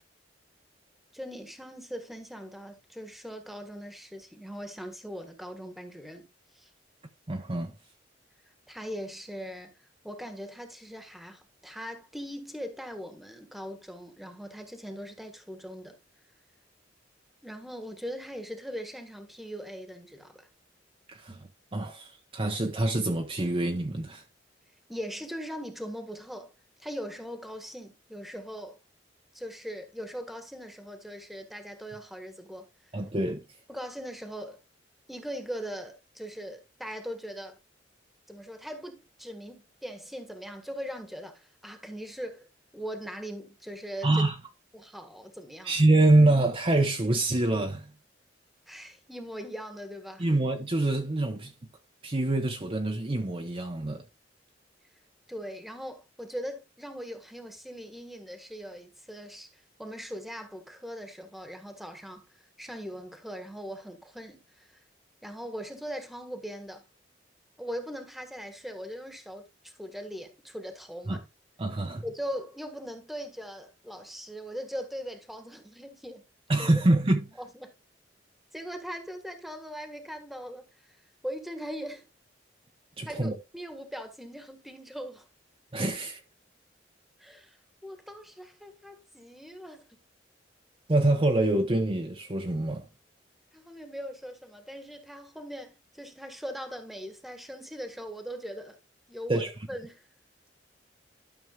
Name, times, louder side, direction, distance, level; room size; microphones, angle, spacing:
voice 1, 1.1-6.3 6.6-6.7 8.7-9.7 10.0-16.0 17.4-20.5 24.9-26.5 26.8-28.8 29.3-32.7 33.7-34.6 35.1-37.6 38.3-42.5 42.7-44.3 44.7-45.8 48.7-50.3 55.3-62.2 62.6-64.8 65.2-66.8 67.6-71.2 72.0-76.2 76.6-76.8 77.4-77.7 78.5-80.6 81.2-82.0 83.0-85.3 87.2-87.6 87.8-90.0 93.5-98.8 99.1-99.4 99.7-100.0, equal, ahead, 1.5 m, -40 dB
voice 2, 7.3-7.7 21.1-24.2 32.9-33.4 44.0-44.4 45.6-47.9 50.2-51.5 52.0-54.0 71.1-71.2 71.6-72.0 76.5-77.3 83.0-83.4 85.7-86.2 90.9-92.9 99.3-99.5, right 2 dB, 30° right, 0.9 m, -25 dB
12.5 x 6.2 x 2.4 m
head